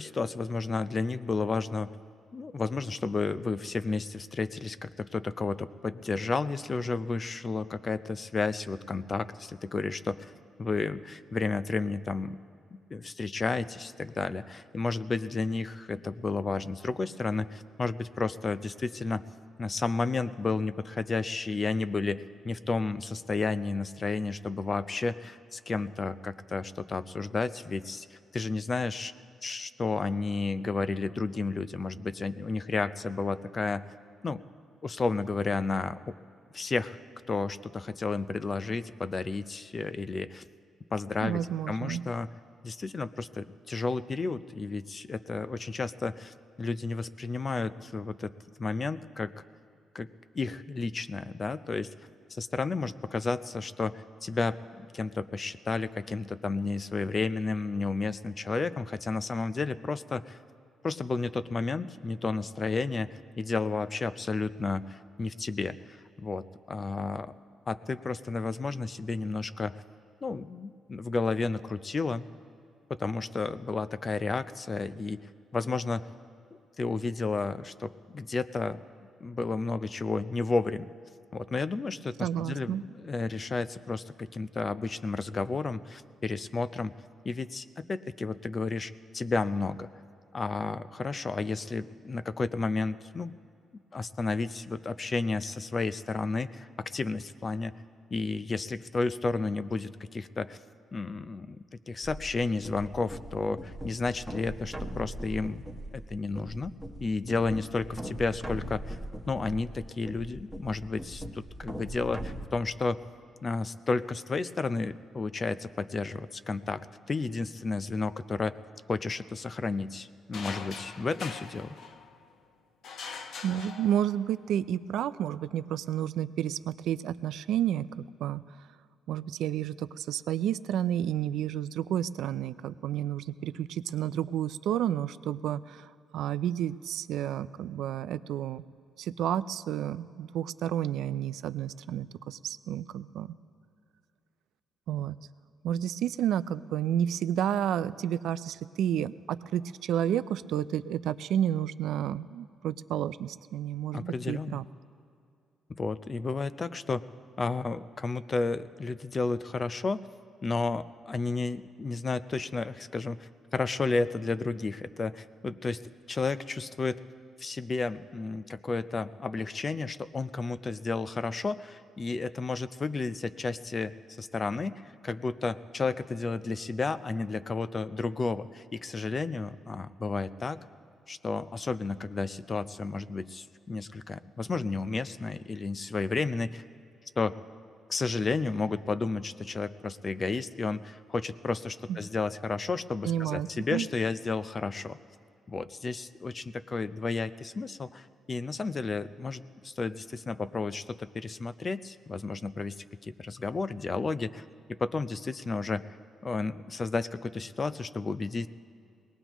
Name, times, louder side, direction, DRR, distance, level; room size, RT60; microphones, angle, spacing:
voice 1, 0.0-1.9 2.3-10.3 10.6-12.4 12.9-19.2 19.6-29.1 29.4-33.8 34.2-34.4 34.8-36.1 36.5-37.0 37.3-40.4 40.9-42.3 42.6-48.3 48.6-49.3 49.9-50.1 50.3-51.9 52.3-60.4 60.8-67.3 67.7-69.8 70.2-72.2 72.9-76.0 76.5-78.8 79.2-80.9 81.3-86.9 87.2-89.9 90.3-93.3 93.9-97.7 98.1-100.6 100.9-105.6 105.9-106.7 107.0-109.0 109.3-113.0 113.4-118.6 118.9-121.8 153.9-154.6 155.7-157.0 157.4-160.1 160.4-165.8 166.1-167.0 167.4-180.6 181.1-186.6 187.2-187.4 187.9-195.0 195.5-202.8 203.0-204.4 204.7-205.9 206.2-208.5, left 3 dB, 35° left, 14 dB, 0.5 m, -32 dB
voice 2, 41.2-42.0 82.2-82.8 123.4-128.4 129.1-138.6 139.0-143.3 144.9-145.2 145.6-154.6 191.9-192.0 193.0-193.9, right 10 dB, 80° right, 14 dB, 0.4 m, -31 dB
sound 1, 102.0-112.5, right 1 dB, 5° left, 1.3 m, -41 dB
sound 2, 120.3-122.3 122.8-124.4, left 5 dB, 70° left, 0.9 m, -42 dB
22.0 x 19.0 x 3.0 m, 2.4 s
cardioid pair, 90°, 0 cm